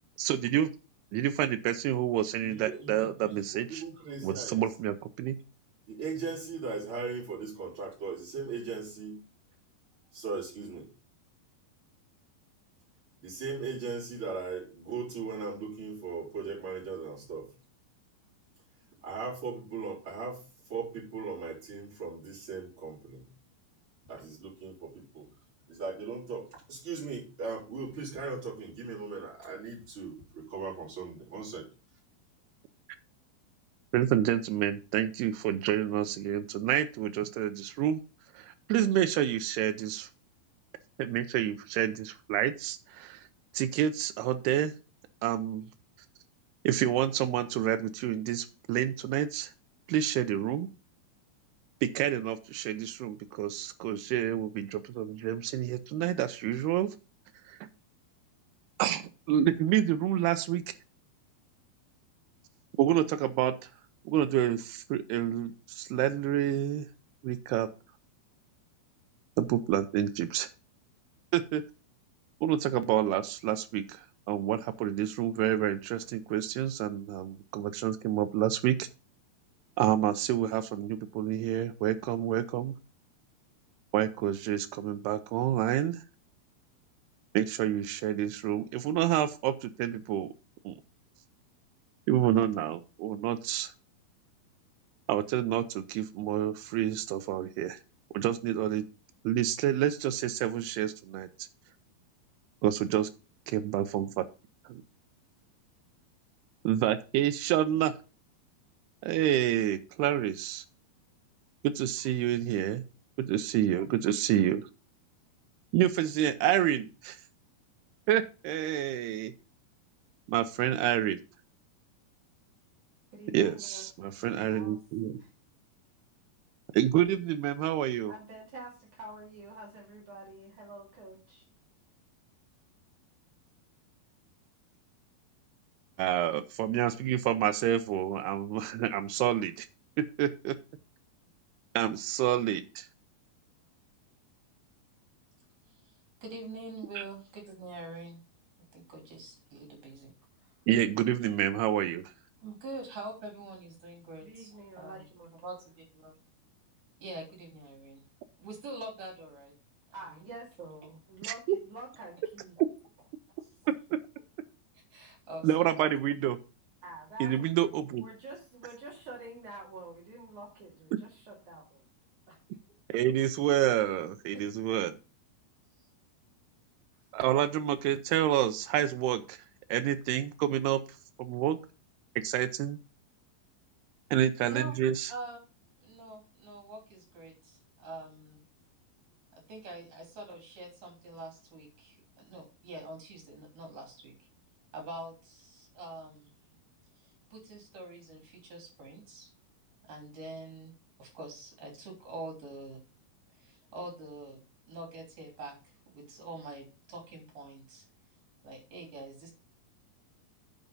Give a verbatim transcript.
So did you did you find the person who was sending that that, that message was someone from your company? The agency that is hiring for this contractor is the same agency. Sorry, excuse me. The same agency that I go to when I'm looking for project managers and stuff. I have four people on. I have four people on my team from this same company that is looking for people. It's like they don't talk. Excuse me, um, Will, please carry on talking. Give me a moment. I, I need to recover from something. One second. Ladies and gentlemen, thank you for joining us again tonight. We just started this room. Please make sure you share this. Make sure you share these flights, tickets out there. Um, if you want someone to ride with you in this plane tonight, please share the room. Be kind enough to share this room because Coach Jay will be dropping some gems in here tonight as usual. We made the room last week. We're going to talk about. We're going to do a, a slightly recap of plantain chips. We're going to talk about last last week um, what happened in this room. Very, very interesting questions and um, conversations came up last week. Um, I see we have some new people in here. Welcome, welcome. While Coach Jay is coming back online, make sure you share this room. If we don't have up to ten people, people will not now. We will not. I will tell you not to give more free stuff out here. We just need only at least let's just say seven shares tonight. Because we just came back from vacation. Hey, Clarice. Good to see you in here. Good to see you. Good to see you. New faces here, Irene. Hey, my friend Irene. Yes, my friend Irene. Hey, good evening, ma'am. How are you? I'm fantastic. How are you? How's everybody? Hello, Coach. Uh, for me, I'm speaking for myself. Oh, I'm I'm solid. I'm solid. Good evening, Will. Good evening, Irene. I think Coach is a little busy. Yeah, good evening, ma'am. How are you? I'm good. I hope everyone is doing great. Good evening, um, I'm about to be long. Yeah, good evening, Irene. We still love that, all right? Ah, yes, so love, love can kill. Awesome. Now, what about the window? Ah, that, is the window open? We're just we're just shutting that one. We didn't lock it. We just shut that one. It is well. It is well. Olajumoke, tell us, how's work? Anything coming up from work? Exciting? Any challenges? No, um, no, no, work is great. Um, I think I, I sort of shared something last week. No, yeah, on Tuesday, not, not last week, about um, putting stories in future sprints. And then, of course, I took all the all the nuggets here back with all my talking points. Like, hey guys, this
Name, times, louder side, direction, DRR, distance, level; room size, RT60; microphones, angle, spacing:
voice 1, 0.2-0.7 1.1-3.8 4.2-5.4 33.9-38.0 38.4-40.1 41.0-43.2 43.5-44.7 45.2-45.7 46.6-49.5 49.9-50.7 51.8-56.9 57.5-57.6 58.8-60.6 62.8-63.6 64.1-66.9 67.2-67.7 69.4-70.5 71.3-71.6 72.4-78.9 79.8-82.8 83.9-86.0 87.3-90.3 90.7-90.8 92.1-93.7 95.1-97.8 98.1-98.8 99.2-101.3 102.6-103.1 103.5-104.2 104.7-104.8 106.6-107.9 109.0-110.6 111.6-112.8 113.2-114.6 115.7-117.2 118.1-119.3 120.3-121.2 123.3-125.2 126.7-128.1 136.0-139.7 140.0-140.6 141.8-142.9 147.0-147.1 150.7-152.1 161.2-161.6 163.7-164.0 165.4-166.4 167.2-168.0 170.9-171.0 172.9-175.0 177.1-179.4 179.7-180.8 181.2-181.6 182.2-182.8 184.1-185.1, right 12 dB, 90° right, 10 dB, 2.7 m, -28 dB
voice 2, 2.4-4.6 5.9-9.2 10.1-10.9 13.2-17.5 19.0-23.3 24.0-25.3 25.7-31.7, right 5 dB, 30° right, -6 dB, 4.9 m, -38 dB
voice 3, 123.1-123.8 124.5-124.8 125.2-125.3 128.1-131.4 154.2-155.3 159.9-162.5 163.4-163.5 166.8-167.4 168.0-171.8 172.3-172.4, right 3 dB, 55° right, -2 dB, 3.6 m, -47 dB
voice 4, 146.2-148.2 148.7-150.1 152.4-155.0 155.4-156.1 157.0-158.0 158.4-159.5 159.9-160.2 164.9-165.7 184.5-184.8 185.1-185.4 185.8-188.4 189.5-194.1 194.7-196.3 197.0-199.3 199.8-200.7 201.0-202.8 203.4-204.4 204.7-207.8 208.4-209.3, right 2 dB, 70° right, 1 dB, 5.0 m, -45 dB
9.5 x 6.0 x 5.3 m, 0.33 s
omnidirectional pair, 4.5 m